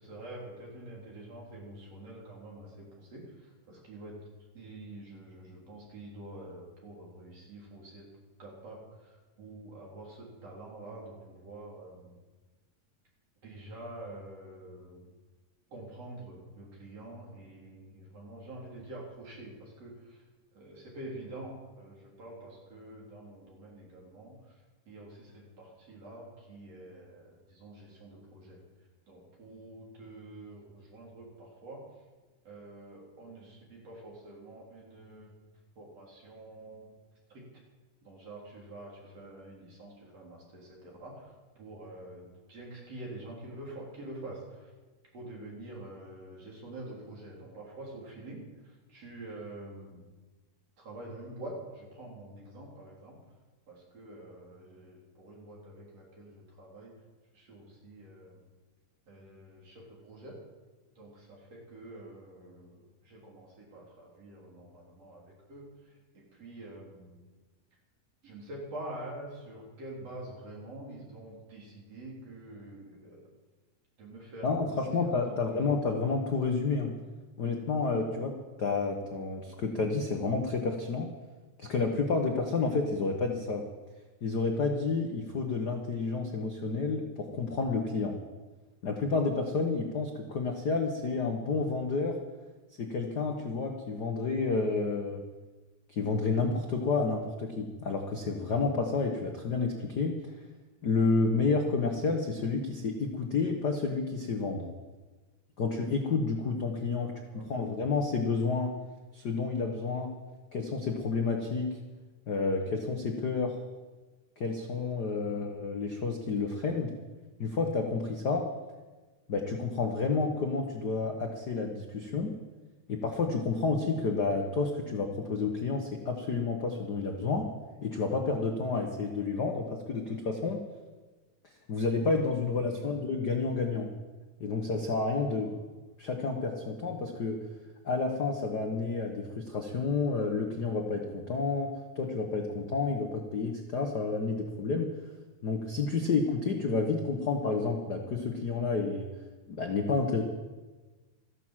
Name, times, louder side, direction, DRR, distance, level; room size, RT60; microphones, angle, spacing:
voice 1, 0.0-4.2 4.5-8.1 8.4-12.2 13.4-15.0 15.7-20.2 20.5-28.6 29.1-31.8 32.4-35.4 35.8-36.9 37.3-37.4 38.0-44.7 45.1-50.0 50.8-53.2 53.7-56.9 57.3-58.4 59.1-60.4 61.0-67.2 68.2-73.3 74.0-75.8 107.0-107.6 132.5-132.8 135.4-135.6, right 1 dB, 50° right, -3 dB, 4.7 m, -47 dB
voice 2, 74.4-76.9 77.4-81.1 81.6-83.6 84.2-88.2 88.8-92.1 92.8-95.2 95.9-100.1 100.8-104.7 105.6-107.1 107.5-108.7 109.1-110.1 110.5-111.7 112.3-113.5 114.4-116.9 117.4-118.4 119.3-122.3 122.9-127.5 127.8-130.6 131.7-133.9 134.4-135.5 136.0-137.4 137.8-144.9 145.4-149.1 149.5-150.2, left 4 dB, 65° left, 3 dB, 1.0 m, -30 dB
14.0 x 11.0 x 7.5 m, 1.3 s
omnidirectional pair, 3.7 m